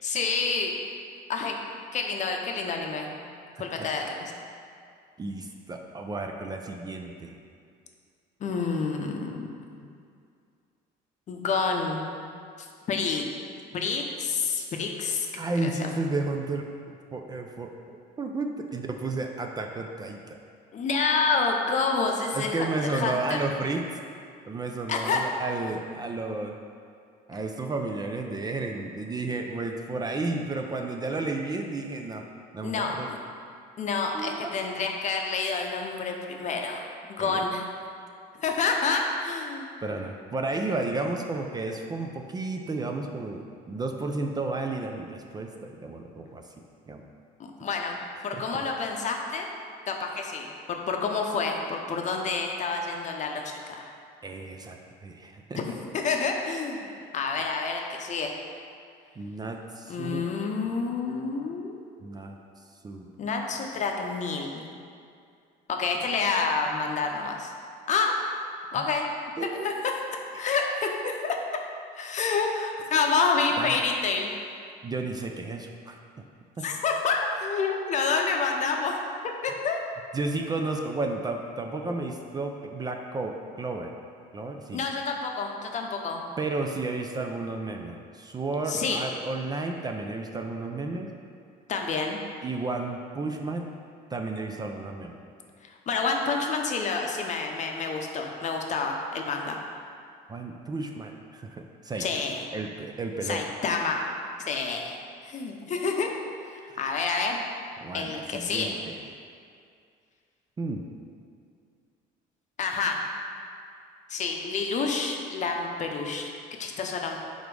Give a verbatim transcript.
Sí. Ay, qué lindo, qué lindo anime. Fullmetal Alchemist. Listo. Vamos a ver con la siguiente. Mm. Gone. Free. Fricks. Fricks. Ay, sí, se de Hunter por Hunter. Y yo puse Attack on Titan. No, ¿cómo se Es que me sonó a los Fritz. Me sonó a, a los. A estos familiares de Eren. Y dije, pues por ahí. Pero cuando ya lo leí bien, dije, no. No, no, no, es que tendrías que haber leído el nombre primero. Gon. Pero no, por ahí va, digamos como que es un poquito, digamos como dos por ciento válida mi respuesta, digamos como así, digamos. Bueno, por cómo lo pensaste, capaz que sí. Por, por cómo fue, por, por dónde estaba yendo la lógica. Exacto. A ver, a ver, ¿qué sigue? Natsu. Mm. Natsu. Natsu Dragnil. Ok, este le voy a mandar nomás. Ah, ok. Jamás vi Fairy Tail. Yo ni sé qué es eso. Los dos le mandamos. Yo sí conozco, bueno, tampoco me he visto Black Clover. ¿No? Sí. No, yo tampoco, yo tampoco. Pero sí he visto algunos memes. Sword sí. Art Online también he visto algunos memes. También. Y One Punch Man también he visto algunos memes. Bueno, One Punch Man sí, lo, sí me, me, me gustó, me gustaba el manga. One Punch Man. Sí. El, el pelón. Saitama. Sí. A ver, a ver. Bueno, el que sí. Hmm. Ajá. Sí, Lelouch Lamperouche. Qué chistoso nombre.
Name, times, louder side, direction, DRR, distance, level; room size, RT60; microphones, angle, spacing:
voice 1, 0.0-0.7 1.3-1.6 1.9-3.1 3.6-4.3 8.4-9.5 9.7-9.8 11.3-12.1 12.9-13.2 13.7-15.3 15.6-15.9 20.7-23.4 24.9-25.3 32.6-32.9 33.8-36.8 37.1-37.6 38.3-39.7 47.4-48.0 48.2-49.5 49.9-53.9 55.6-55.7 55.9-56.8 57.1-58.4 59.9-61.8 63.2-64.6 65.7-67.5 67.9-68.1 68.7-69.1 69.4-69.7 70.3-71.4 71.9-74.3 76.6-79.0 79.4-79.8 84.7-86.2 88.7-89.0 91.7-92.2 95.6-99.6 102.0-102.4 103.2-104.0 104.5-105.0 105.2-106.1 106.4-107.4 107.9-108.7 112.6-113.0 114.1-116.3 116.6-117.2, left 4 dB, 45° left, 2 dB, 0.7 m, -28 dB
voice 2, 3.5-3.9 5.2-7.4 15.4-20.4 22.3-24.0 24.5-26.5 27.3-32.2 32.5-33.1 34.1-34.6 37.2-37.5 39.8-46.4 46.9-47.0 48.3-48.4 54.2-55.6 56.8-57.1 59.2-60.3 62.0-62.4 62.8-63.1 68.7-68.9 69.4-69.7 73.6-73.7 74.8-76.0 76.6-76.7 80.1-83.9 84.3-84.8 86.4-91.1 92.4-93.7 94.1-95.2 100.3-102.1 102.5-103.4 106.7-106.9 107.8-108.9 110.6-110.8, right 3 dB, 25° right, 3 dB, 0.4 m, -32 dB
5.1 x 3.9 x 4.7 m, 2.3 s
cardioid pair, 110°, 17 cm